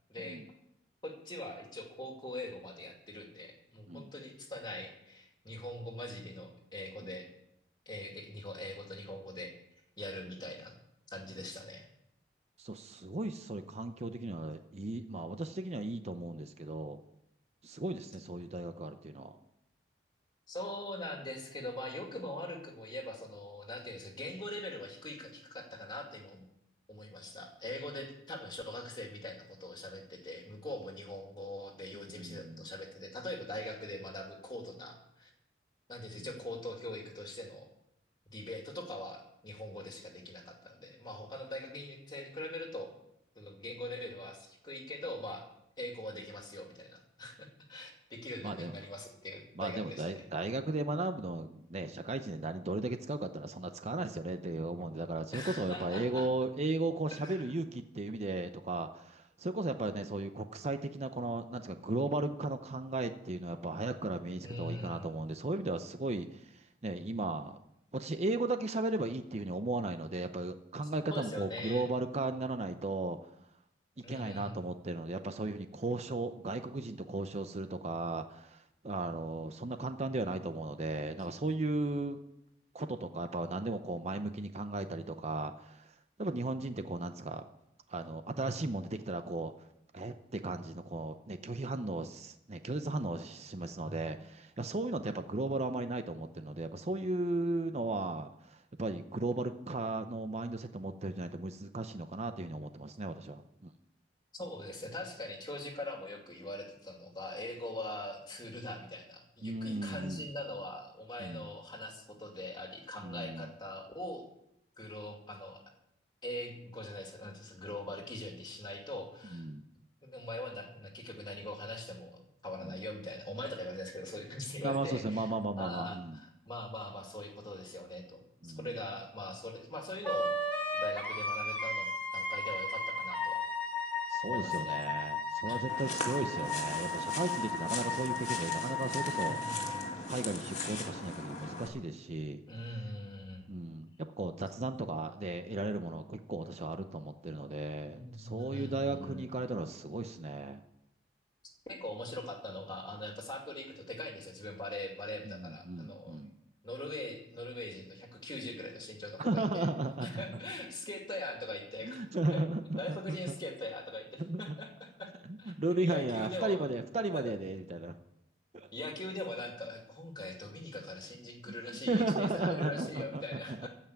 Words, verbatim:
で、うん。こっちは一応高校英語までやってるんで、もううん。本当に拙い日本語混じりの英語で、えー日本、英語と日本語でやるみたいな感じでしたね。そう、すごいそれ環境的にはいい、まあ私的にはいいと思うんですけど、すごいですね、そういう大学があるっていうのは。そうなんですけど、まあ良くも悪くも言えば、その、なんていうんですか、言語レベルは低いか低かったかなって今思いました。英語で多分小学生みたいなことを喋ってて、向こうも日本語で幼稚園児と喋ってて、例えば大学で学ぶ高度な、なんていうんですか、一応高等教育としてのディベートとかは日本語でしかできなかったんで、まあ他の大学に比べると、その言語レベルは低いけど、まあ英語はできますよ、みたいな。できるレベルになりまあでも、ますっていう大まあでも大、学でしたね。大学で学ぶのね、社会人で何、どれだけ使うかって言ったらそんな使わないですよねって思うんで、だからそれこそやっぱ英語、英語をこう喋る勇気っていう意味でとか、それこそやっぱりね、そういう国際的なこの、なんですか、グローバル化の考えっていうのはやっぱ早くから身につうけた方がいいかなと思うんん。で、そういう意味ではすごい、ね、今、私英語だけ喋ればいいっていうふうに思わないので、やっぱり考え方もそうですよこうグローバルね。化にならないと、いうんうけないなと思ってるん。ので、やっぱそういうふうに交渉、外国人と交渉するとか、あの、そんな簡単ではないと思うので、なんかそういうこととか、やっぱ何でもこう前向きに考えたりとか、やっぱ日本人ってこう、なんですか、あの、新しいもの出てきたらこう、えって感じのこう、ね、拒否反応をす、ね、拒絶反応を示すので、いやそういうのってやっぱグローバルはあまりないと思ってるので、やっぱそういうのは、やっぱりグローバル化のマインドセットを持ってるんじゃないと難しいのかなというふうに思ってますね、私は。うんそうですね。確かに教授からもよく言われてたのが、英語はツールだみたいな。うゆく肝心なのーん。は、お前のうん。話すことであり、考うえん。方を、グロー、あの、英語じゃないですか、なんていうんですか、グローバル基準にしないと、うん。お前はな、な結局何語を話しても変わらないよみたいな。お前とか言われないですけど、そういう感じで言わまあまあそうですね。れて、まあまあまあまあまあ。うあん。あ、まあまあまあ、そういうことですよね、と。それうん。が、まあ、それ、まあそういうのを大学で学べたの段階では良かったかなとは思そうですよいますね。ね。それは絶対強いですよね。やっぱ社会人でってなかなかそういう経験で、なかなかそれこそ海外に出向とかしなきゃ難しいですし、うーん。うん、やっぱこう雑談とかで得られるものは結構私はあると思ってるので、うそういう大学に行かれたのはん。すごいですね。結構面白かったのが、あの、やっぱサークル行くとでかいんですよ。自分バレー、バレーうん、部だから。あうん、うの、ん。ノルウェー、ノルウェー人のひゃくきゅうじゅうぐらいの身長の子がいて、スケートやんとか言って、外国人スケートやんとか言って、ルール違反や、野球で二人まで、も、二人までやで、みたいな。野球でもなんか、今回ドミニカから新人来るらしいよ、いちねん生入るらしいよ、みたいな。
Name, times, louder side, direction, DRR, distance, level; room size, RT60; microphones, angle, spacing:
voice 1, 0.1-0.4 1.0-7.3 7.9-9.5 10.0-10.7 11.1-11.9 20.5-26.5 26.9-35.3 35.9-37.7 38.3-42.9 43.4-45.5 45.8-50.2 55.3-56.3 57.1-57.4 64.4-65.1 71.1-71.9 74.0-74.5 88.4-88.9 93.8-94.1 104.3-114.3 114.8-115.6 116.2-119.5 120.0-130.3 130.7-133.4 134.2-134.8 135.4-135.6 139.1-140.0 142.5-143.5 147.9-149.3 151.7-156.3 156.6-159.7 160.0-162.4 162.8-165.1 165.4-165.5 165.8-166.7 167.1-167.6 168.7-173.7, left 1 dB, 25° left, 2 dB, 2.4 m, -42 dB
voice 2, 12.6-17.0 17.6-19.3 31.9-32.6 36.2-36.3 48.4-48.7 49.6-67.6 67.9-73.2 74.1-82.2 82.7-85.9 86.2-87.5 87.9-89.5 89.9-103.4 109.4-110.2 111.2-111.5 113.0-113.5 119.3-119.6 122.6-122.7 124.6-126.2 128.4-128.7 134.1-139.4 140.1-142.4 143.5-143.9 144.2-150.6 155.3-156.3 159.2-160.2 161.8-163.2 164.2-164.4 165.3-167.9 168.5-168.7 171.9-173.7, right 2 dB, 35° right, 9 dB, 0.7 m, -36 dB
Wind instrument woodwind instrument, 130.0-139.9, left 2 dB, 10° left, 2.4 m, -35 dB
sound 1, 135.7-141.7, left 3 dB, 40° left, 1.9 m, -40 dB
15.5 x 5.9 x 9.6 m, 0.80 s
head